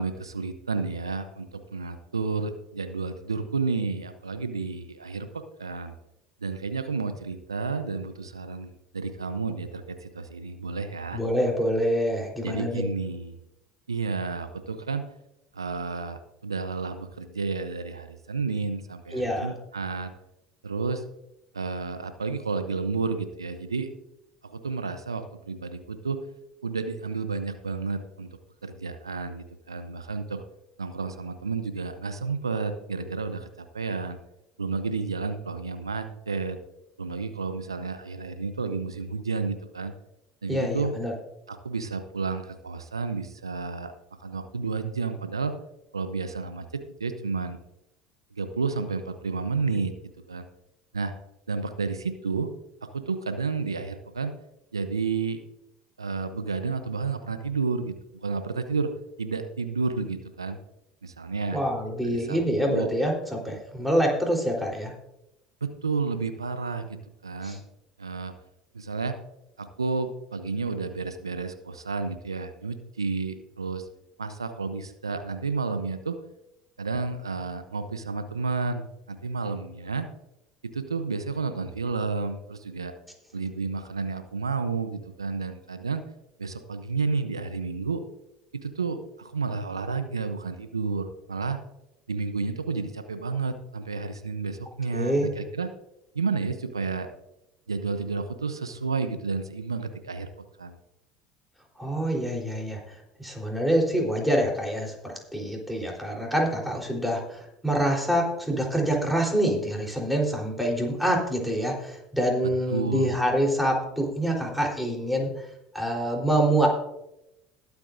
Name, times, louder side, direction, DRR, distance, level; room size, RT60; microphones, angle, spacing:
voice 1, 0.0-5.9 6.4-11.2 12.4-13.4 13.9-15.0 15.5-20.1 20.6-21.0 21.5-23.9 24.5-26.2 26.6-28.3 28.6-30.4 30.8-34.2 34.6-36.6 37.0-39.9 40.4-40.9 41.5-43.9 44.2-45.6 45.9-47.6 48.4-49.9 50.3-50.4 50.9-51.1 51.5-52.5 52.8-54.3 54.7-55.4 56.0-58.9 59.2-60.6 61.0-61.6 62.0-62.4 62.6-62.9 65.6-67.6 68.0-68.3 68.7-69.2 69.6-73.9 74.2-76.2 76.8-80.1 80.7-82.9 83.3-86.1 86.4-88.0 88.5-91.6 92.1-95.7 96.1-97.1 97.7-100.3 100.6-100.8 112.7-113.2, right 4 dB, 90° right, 10 dB, 0.7 m, -31 dB
voice 2, 11.1-12.8 19.1-19.5 40.5-41.1 61.5-64.9 67.4-67.6 94.9-95.3 101.8-115.5 115.7-116.7, equal, ahead, -1 dB, 3.7 m, -26 dB
20.5 x 8.2 x 2.6 m, 0.88 s
figure-of-eight pair, 65°, 2 cm